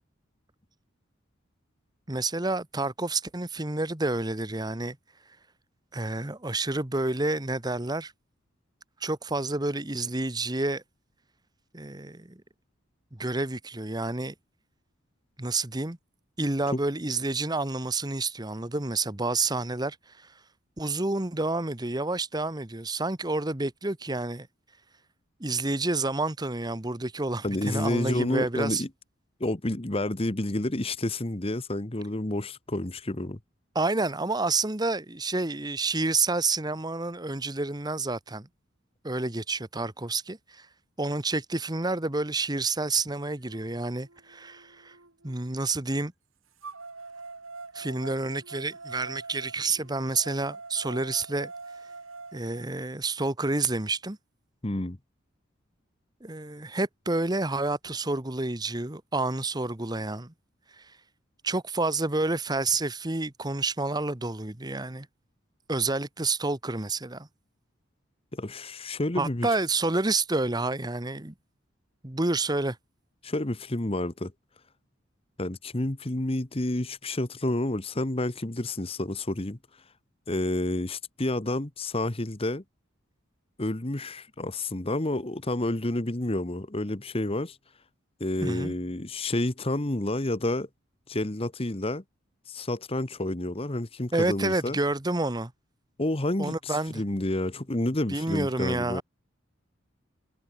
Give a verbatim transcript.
Mesela Tarkovski'nin filmleri de öyledir yani. Ee, aşırı böyle ne derler, çok fazla böyle izleyiciye e, görev yüklüyor yani, nasıl diyeyim, illa Çok böyle izleyicinin anlamasını istiyor, anladın mı? Mesela bazı sahneler uzun devam ediyor, yavaş devam ediyor, sanki orada bekliyor ki yani izleyiciye zaman tanıyor, yani buradaki olan hani biteni anla izleyici gibi, onu veya hani biraz i- o bil- verdiği bilgileri işlesin diye sanki orada bir boşluk koymuş gibi mi? aynen. Ama aslında şey, şiirsel sinemanın öncülerinden zaten öyle geçiyor Tarkovski. Onun çektiği filmler de böyle şiirsel sinemaya giriyor. Yani nasıl diyeyim, filmden örnek vere- vermek gerekirse ben mesela Solaris'le e, Stalker'ı izlemiştim. Hmm. E, hep böyle hayatı sorgulayıcı, anı sorgulayan, çok fazla böyle felsefi konuşmalarla doluydu yani. Özellikle Stalker mesela. Ya şöyle bir, bir Hatta Solaris de öyle ha yani. Buyur söyle. şöyle bir film vardı. Yani kimin filmiydi hiçbir şey hatırlamıyorum ama sen belki bilirsin, sana sorayım. Ee, işte bir adam sahilde ölmüş aslında ama o tam öldüğünü bilmiyor mu? Öyle bir şey var. Hı hı. Ee, şeytanla ya da cellatıyla satranç oynuyorlar. Hani kim Evet evet, kazanırsa. gördüm onu. O hangi Onu ben de filmdi ya? Çok ünlü de bir film bilmiyorum galiba. ya.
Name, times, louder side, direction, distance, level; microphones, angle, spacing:
voice 1, 2.1-5.0 5.9-8.1 9.0-10.8 11.7-12.4 13.1-14.3 15.4-16.0 16.4-20.3 20.8-24.5 25.4-28.8 33.7-38.5 39.0-40.7 41.0-45.0 45.2-46.1 47.7-51.5 52.3-54.2 56.2-60.3 60.7-61.0 61.4-65.1 65.7-67.3 69.2-71.3 72.0-72.8 88.4-88.7 94.1-95.5 96.4-97.0 98.1-99.0, right 3 dB, 20° right, 1.3 m, -29 dB
voice 2, 27.4-28.9 29.4-33.4 54.6-55.0 68.3-69.5 73.2-74.3 75.4-79.6 80.3-82.6 83.6-87.6 88.2-90.7 91.1-92.0 92.5-94.8 96.0-99.0, left 1 dB, 30° left, 1.3 m, -29 dB
sound 1, 42.8-42.9 43.5-45.4 46.6-52.6, right 3 dB, 90° right, 6.7 m, -44 dB
head